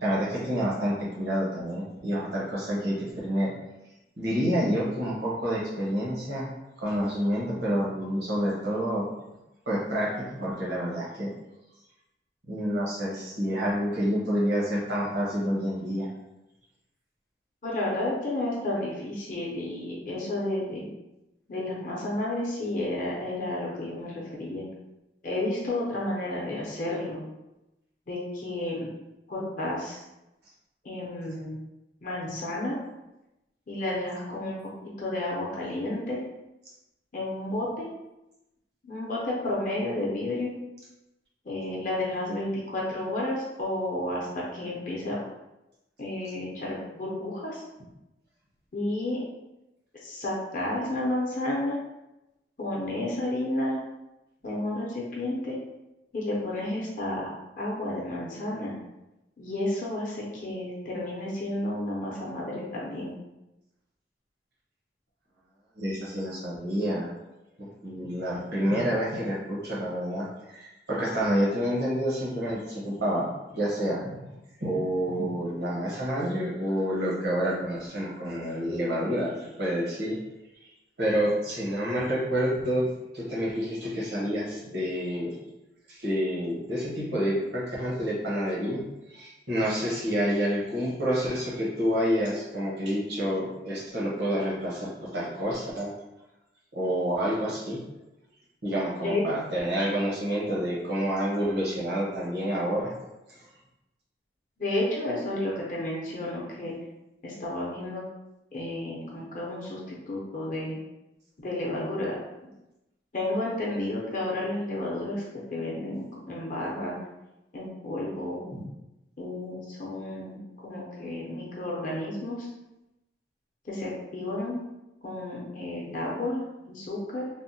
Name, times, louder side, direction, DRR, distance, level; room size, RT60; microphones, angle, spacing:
voice 1, 0.0-3.5 4.2-6.5 6.8-9.1 9.7-11.3 12.5-16.1 65.8-67.1 67.6-74.3 74.6-80.2 80.6-80.7 81.0-82.9 83.1-85.4 85.9-88.8 89.1-95.9 96.7-97.8 98.6-102.9 103.3-103.4 118.5-118.7, equal, 65° right, -5 dB, 1.0 m, -28 dB
voice 2, 17.6-20.9 21.5-24.6 25.2-27.2 28.1-28.9 29.3-30.0 30.8-31.6 32.0-32.8 33.7-34.6 35.0-36.2 37.1-37.9 38.8-40.5 41.4-45.2 46.0-47.6 48.7-49.2 50.0-51.8 52.6-53.8 54.4-55.6 56.1-57.3 57.6-58.7 59.4-63.1 99.0-99.2 104.6-106.7 107.2-108.0 108.5-110.7 111.4-112.1 113.1-117.0 117.5-118.4 119.2-122.5 123.6-124.6 125.0-127.3, left 1 dB, 45° left, -4 dB, 0.6 m, -31 dB
3.5 x 2.1 x 2.7 m, 0.96 s
head